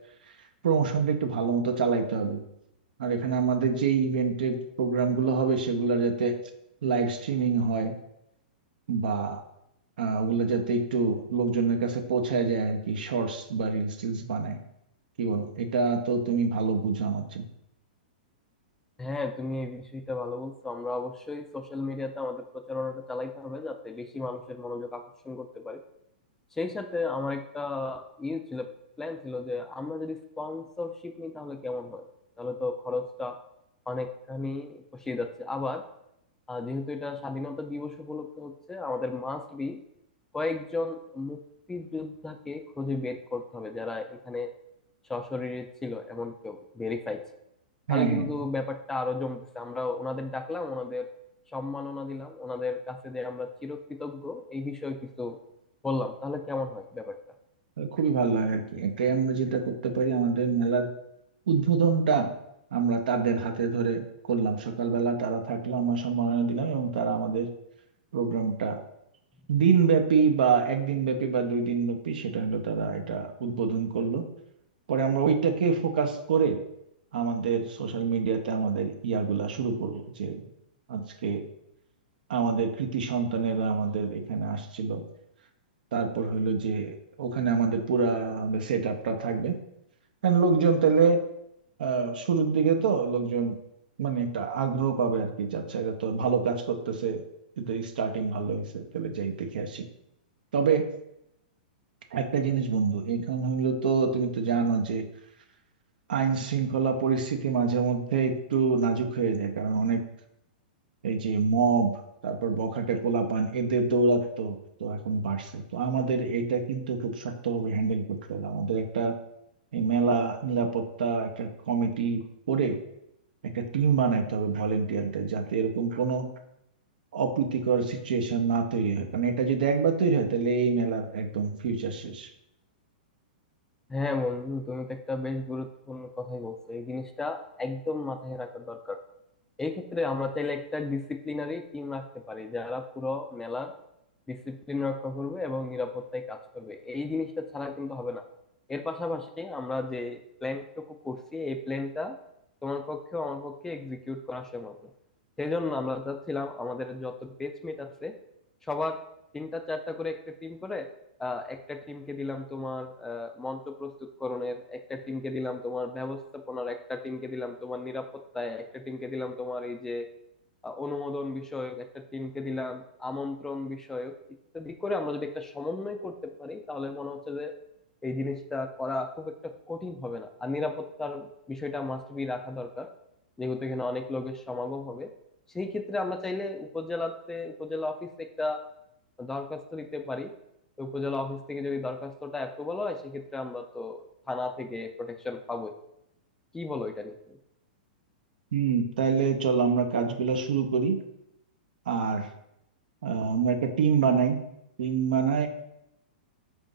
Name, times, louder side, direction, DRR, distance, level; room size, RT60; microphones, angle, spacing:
voice 1, 0.6-2.4 3.0-6.4 6.8-7.9 8.9-9.4 10.0-14.6 15.2-17.5 47.9-48.3 57.8-60.9 61.5-62.3 62.7-67.5 68.1-68.8 69.5-74.3 74.9-76.6 77.1-80.5 80.9-81.5 82.3-85.0 85.9-89.6 90.2-91.2 91.8-93.6 94.0-97.2 97.6-99.8 100.5-100.9 102.1-105.1 106.1-110.1 111.0-119.2 119.7-122.8 123.4-126.3 127.1-132.3 198.5-201.0 201.9-202.3 203.0-204.4 204.8-205.5, right 5 dB, 75° right, 5 dB, 0.5 m, -26 dB
voice 2, 19.0-25.8 26.6-28.7 29.0-32.1 32.4-33.4 33.9-35.8 36.5-39.8 40.3-41.4 41.7-44.5 45.1-47.2 47.9-51.1 51.5-55.4 55.8-57.2 133.9-139.0 139.6-143.7 144.3-148.2 148.7-152.2 152.6-154.7 155.4-158.1 158.7-159.0 159.3-160.9 161.2-163.9 164.2-168.0 168.3-170.1 170.6-174.1 174.5-176.1 176.4-177.5 178.0-182.9 183.4-185.1 185.5-188.6 189.2-190.3 190.8-195.7 196.5-197.2, left 3 dB, 10° left, 5 dB, 0.3 m, -34 dB
3.7 x 2.5 x 3.8 m, 0.80 s
hypercardioid pair, 125°, 5 cm